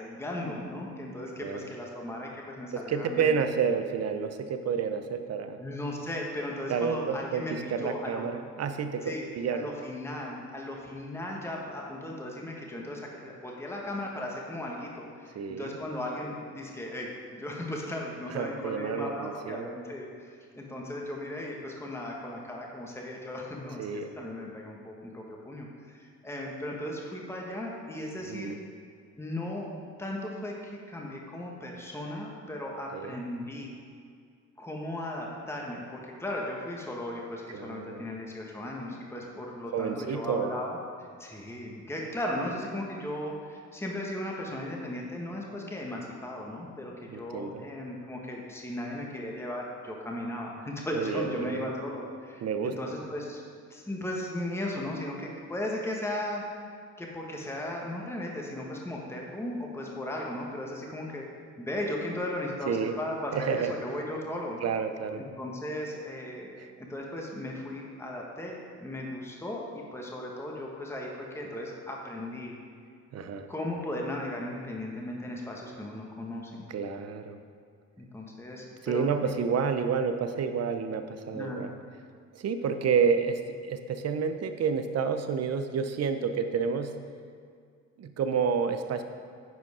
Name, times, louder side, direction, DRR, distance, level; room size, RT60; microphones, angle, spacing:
voice 1, 0.0-3.4 5.6-8.2 9.0-28.5 29.2-29.7 30.0-30.5 30.9-33.8 34.6-40.8 41.2-53.4 53.7-56.4 57.0-61.2 61.6-64.6 65.1-72.5 73.5-76.7 78.0-79.3 81.3-81.6, left 1 dB, 10° left, -1 dB, 1.3 m, -36 dB
voice 2, 1.4-1.7 2.7-5.6 6.7-9.7 15.3-15.8 18.3-19.7 23.8-24.1 28.3-28.6 32.9-33.2 37.5-38.1 39.7-40.5 47.1-47.6 50.9-51.7 52.4-52.7 62.7-62.9 63.3-63.7 64.6-65.2 66.6-66.7 73.1-73.5 76.7-77.4 78.8-81.8 82.3-86.9 88.0-89.0, right 6 dB, 55° right, 8 dB, 0.7 m, -30 dB
9.4 x 5.1 x 4.9 m, 2.1 s
cardioid pair, 90°, 30 cm